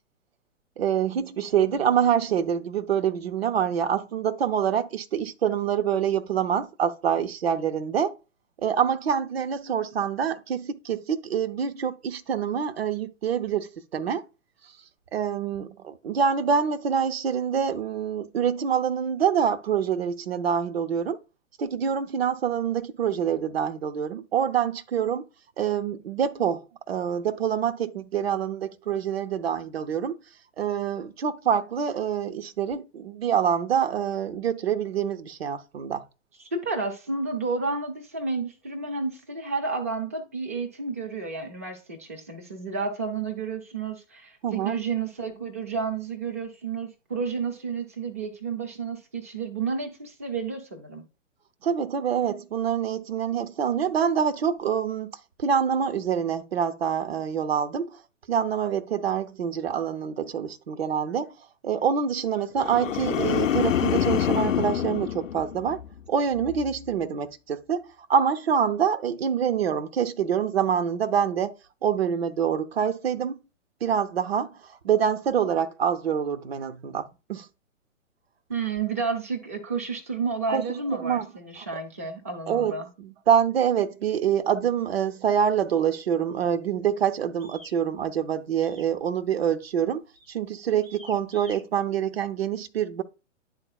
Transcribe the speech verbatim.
Eee, hiçbir şeydir ama her şeydir gibi böyle bir cümle var ya. Aslında tam olarak işte iş tanımları böyle yapılamaz asla iş yerlerinde. Eee, ama kendilerine sorsan da kesik kesik eee, birçok iş tanımı eee, yükleyebilir sisteme. Emm, yani ben mesela iş yerinde ımm, üretim alanında da projeler içine dahil oluyorum. İşte gidiyorum finans alanındaki projelere de dahil oluyorum. Oradan çıkıyorum emm, depo, eee, depolama teknikleri alanındaki projelere de dahil oluyorum. Eee, çok farklı eee, işleri bir alanda eee, götürebildiğimiz bir şey aslında. Süper aslında doğru anladıysam endüstri mühendisleri her alanda bir eğitim görüyor yani üniversite içerisinde. Mesela ziraat alanında görüyorsunuz, Hı hı. teknolojiye nasıl ayak uyduracağınızı görüyorsunuz, proje nasıl yönetilir, bir ekibin başına nasıl geçilir. Bunların eğitimi size veriliyor sanırım. Tabii tabii evet. Bunların eğitimlerin hepsi alınıyor. Ben daha çok ım, planlama üzerine biraz daha e, yol aldım. Planlama ve tedarik zinciri alanında çalıştım genelde. E, onun dışında mesela I T e, tarafında çalışan arkadaşlarım da çok fazla var. O yönümü geliştirmedim açıkçası. Ama şu anda e, imreniyorum. Keşke diyorum zamanında ben de o bölüme doğru kaysaydım. Biraz daha bedensel olarak az yorulurdum en azından. Hmm, birazcık e, koşuşturma olayları mı var Koşuşturma. senin şu anki Evet, alanında? ben de evet bir e, adım e, sayarla dolaşıyorum. E, günde kaç adım atıyorum acaba diye e, onu bir ölçüyorum. Çünkü sürekli kontrol etmem gereken geniş bir bölüm.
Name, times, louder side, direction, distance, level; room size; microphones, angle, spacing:
voice 1, 0.8-8.1 8.6-14.2 15.1-21.2 21.6-25.3 25.6-30.2 30.6-36.0 44.4-44.8 51.6-55.1 55.4-58.0 58.3-61.3 61.6-65.8 66.1-71.5 71.8-73.4 73.8-74.5 74.8-77.5 80.5-81.3 82.5-90.0 90.3-93.0, right 8 dB, 50° right, 0.8 m, -26 dB
voice 2, 36.5-51.0 78.5-82.9, right 4 dB, 15° right, 0.3 m, -31 dB
sound 1, 62.6-66.0 66.4-66.8, left 10 dB, 80° left, 0.5 m, -26 dB
sound 2, 87.4-87.8 88.6-89.0 89.2-89.6 90.1-90.4 90.8-91.6, right 1 dB, 85° right, 2.3 m, -47 dB
10.5 x 4.0 x 2.3 m
figure-of-eight pair, 125°, 38 cm